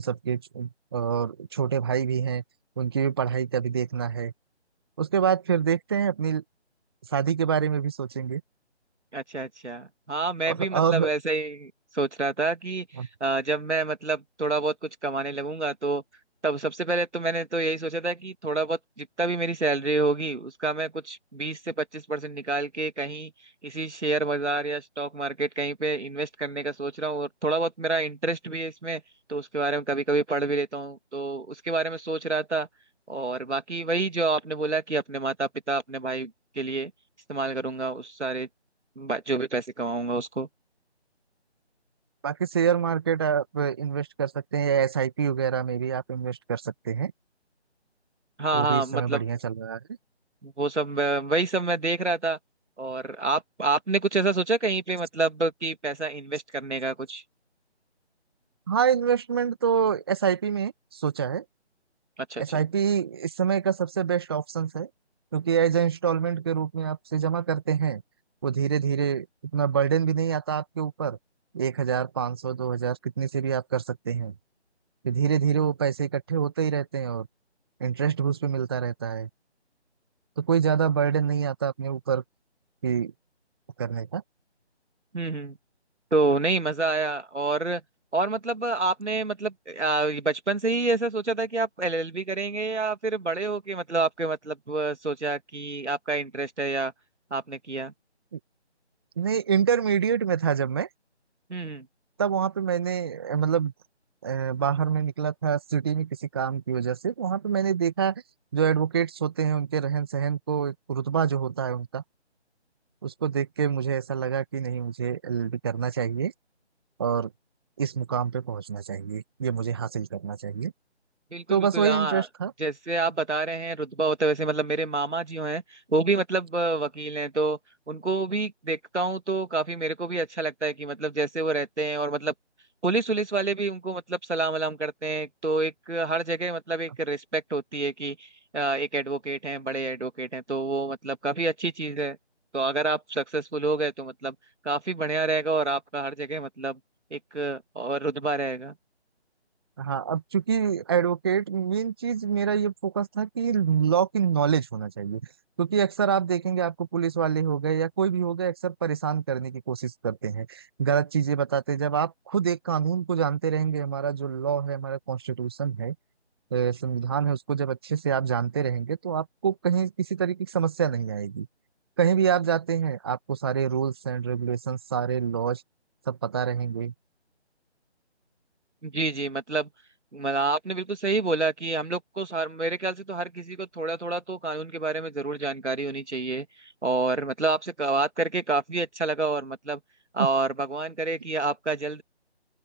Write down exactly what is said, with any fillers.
सबके च- और छोटे भाई भी हैं, उनकी भी पढ़ाई का भी देखना है। उसके बाद फिर देखते हैं, अपनी शादी के बारे में भी सोचेंगे। अच्छा अच्छा। हाँ मैं और, भी मतलब और ऐसे ही सोच रहा था कि अ, जब मैं मतलब थोड़ा बहुत कुछ कमाने लगूंगा तो तब सबसे पहले तो मैंने तो यही सोचा था कि थोड़ा बहुत जितना भी मेरी सैलरी होगी उसका मैं कुछ बीस से पच्चीस परसेंट निकाल के कहीं किसी शेयर बाजार या स्टॉक मार्केट कहीं पे इन्वेस्ट करने का सोच रहा हूँ, और थोड़ा बहुत मेरा इंटरेस्ट भी है इसमें, तो उसके बारे में कभी कभी पढ़ भी लेता हूँ, तो उसके बारे में सोच रहा था। और बाकी वही जो आपने बोला कि अपने माता पिता अपने भाई के लिए इस्तेमाल करूंगा उस सारे बा- जो भी पैसे कमाऊंगा उसको। बाकी शेयर मार्केट आप इन्वेस्ट कर सकते हैं, या एस आई पी वगैरह में भी आप इन्वेस्ट कर सकते हैं। हाँ वो भी हाँ इस समय मतलब बढ़िया चल रहा है। वो सब मैं- वही सब मैं देख रहा था। और आप आपने कुछ ऐसा सोचा कहीं पे मतलब कि पैसा इन्वेस्ट करने का कुछ? हाँ, इन्वेस्टमेंट तो एस आई पी में सोचा है। अच्छा अच्छा। एस आई पी इस समय का सबसे बेस्ट ऑप्शन है, क्योंकि एज ए इंस्टॉलमेंट के रूप में आप उसे जमा करते हैं। वो धीरे धीरे, उतना बर्डन भी नहीं आता आपके ऊपर। एक हजार, पाँच सौ, दो हजार, कितने से भी आप कर सकते हैं। फिर धीरे धीरे वो पैसे इकट्ठे होते ही रहते हैं, और इंटरेस्ट भी उस पर मिलता रहता है। तो कोई ज्यादा बर्डन नहीं आता अपने ऊपर कि करने का। हम्म हम्म। तो नहीं मजा आया। और और मतलब आपने मतलब आ, बचपन से ही ऐसा सोचा था कि आप एल एल बी करेंगे, या फिर बड़े होके मतलब आपके मतलब आ, सोचा कि आपका इंटरेस्ट है या आपने किया? नहीं, इंटरमीडिएट में था जब मैं, हम्म हम्म। तब वहां पे मैंने अ, मतलब अ, बाहर में निकला था सिटी में किसी काम की वजह से। वहां पे मैंने देखा जो एडवोकेट्स होते हैं उनके रहन सहन को, एक रुतबा जो होता है उनका, उसको देख के मुझे ऐसा लगा कि नहीं, मुझे एल एल बी करना चाहिए, और इस मुकाम पे पहुंचना चाहिए, ये मुझे हासिल करना चाहिए। बिल्कुल तो बस बिल्कुल। वही हाँ इंटरेस्ट था। जैसे आप बता रहे हैं रुतबा होता है, वैसे मतलब मेरे मामा जी हैं वो भी मतलब अ, वकील हैं, तो उनको भी देखता हूँ तो काफी मेरे को भी अच्छा लगता है कि मतलब जैसे वो रहते हैं, और मतलब पुलिस पुलिस वाले भी उनको मतलब सलाम वलाम करते हैं, तो एक हर जगह मतलब एक रिस्पेक्ट होती है कि अ, एक एडवोकेट हैं, बड़े एडवोकेट हैं, तो वो मतलब काफी अच्छी चीज है। तो अगर आप सक्सेसफुल हो गए तो मतलब काफी बढ़िया रहेगा, और आपका हर जगह मतलब एक अ, और रुतबा रहेगा। हाँ, अब चूंकि एडवोकेट, मेन चीज मेरा ये फोकस था कि लॉ की नॉलेज होना चाहिए, क्योंकि अक्सर आप देखेंगे, आपको पुलिस वाले हो गए या कोई भी हो गए, अक्सर परेशान करने की कोशिश करते हैं, गलत चीजें बताते हैं। जब आप खुद एक कानून को जानते रहेंगे, हमारा जो लॉ है, हमारा कॉन्स्टिट्यूशन है, अ, संविधान है, उसको जब अच्छे से आप जानते रहेंगे, तो आपको कहीं किसी तरीके की समस्या नहीं आएगी। कहीं भी आप जाते हैं, आपको सारे रूल्स एंड रेगुलेशन, सारे लॉज सब पता रहेंगे। जी जी मतलब मतलब आपने बिल्कुल सही बोला कि हम लोग को सार, मेरे ख्याल से तो हर किसी को थोड़ा थोड़ा तो कानून के बारे में जरूर जानकारी होनी चाहिए। और मतलब आपसे बात करके काफी अच्छा लगा, और मतलब और भगवान करे कि आपका जल्द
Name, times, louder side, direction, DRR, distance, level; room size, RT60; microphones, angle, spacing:
voice 1, 0.0-2.4 2.8-4.3 5.0-6.4 7.1-8.4 10.5-11.1 13.0-13.1 42.2-47.1 48.5-49.8 58.7-61.4 62.4-64.9 65.3-68.0 68.4-69.3 69.5-71.2 71.5-74.3 75.0-77.3 77.8-79.3 80.4-82.2 82.8-83.1 83.8-84.2 98.3-98.4 99.2-100.9 102.2-103.7 104.2-108.2 108.5-112.0 113.0-116.3 117.0-117.3 117.8-120.7 121.5-122.5 149.8-155.2 155.6-165.9 166.5-171.5 172.0-175.6 176.1-176.9 190.2-190.3, right 7 dB, 20° right, 1.7 m, -26 dB
voice 2, 9.1-12.9 13.2-16.0 16.4-23.3 23.6-29.0 29.3-32.7 33.1-36.9 37.3-38.5 39.0-40.5 48.4-49.2 50.4-52.4 52.8-57.2 62.3-62.4 85.1-85.6 86.1-87.8 88.1-96.9 97.3-97.9 101.5-101.9 121.3-122.2 122.6-127.6 127.9-132.3 132.8-138.3 138.5-142.2 142.5-144.3 144.6-146.8 147.1-148.7 178.8-179.7 180.1-189.8 190.1-192.0, right 3 dB, 80° right, 2.8 m, -28 dB
open air
figure-of-eight pair, 165°, 34 cm